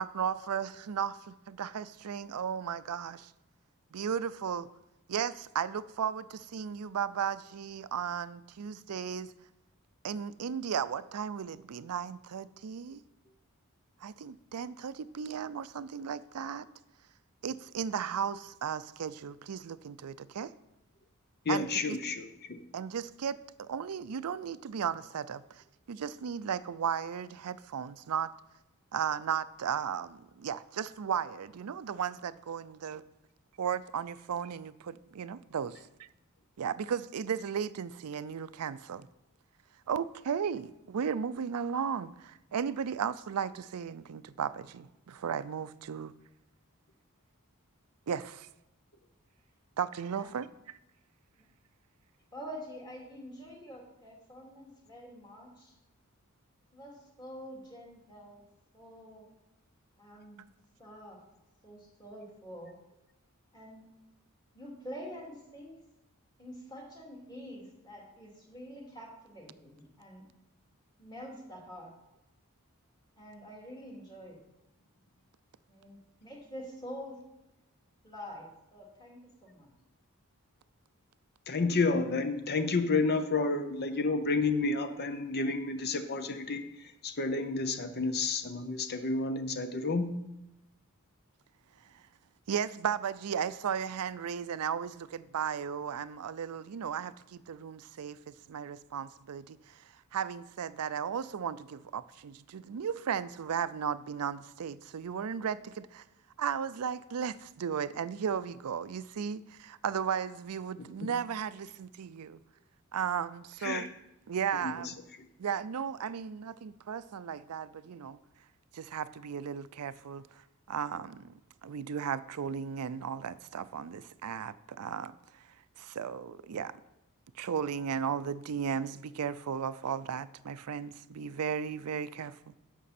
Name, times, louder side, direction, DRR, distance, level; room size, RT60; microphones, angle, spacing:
voice 1, 0.0-3.3 3.9-4.7 5.1-9.3 10.0-13.0 14.0-16.7 17.4-20.5 21.5-21.7 22.7-28.3 28.9-33.0 33.6-36.1 36.6-39.1 39.9-46.1 48.1-48.5 49.8-50.8 91.9-92.0 92.5-99.8 100.1-106.0 106.4-112.4 112.9-113.9 114.3-115.0 115.4-118.2 118.7-120.4 120.7-121.3 121.6-125.5 125.8-126.7 127.4-132.6, right 7 dB, 85° right, 16 dB, 0.4 m, -35 dB
voice 2, 21.5-22.6 81.5-90.2 113.6-113.8 114.6-114.7, left 3 dB, 45° left, 9 dB, 0.7 m, -30 dB
voice 3, 52.3-55.7 56.7-58.4 58.7-59.2 60.0-60.4 60.8-61.2 61.6-62.8 63.5-63.9 64.5-65.7 66.4-70.3 71.0-71.9 73.2-74.4 75.7-77.2 78.0-79.7, equal, 20° left, -2 dB, 2.7 m, -46 dB
11.0 x 7.5 x 4.2 m, 0.93 s
head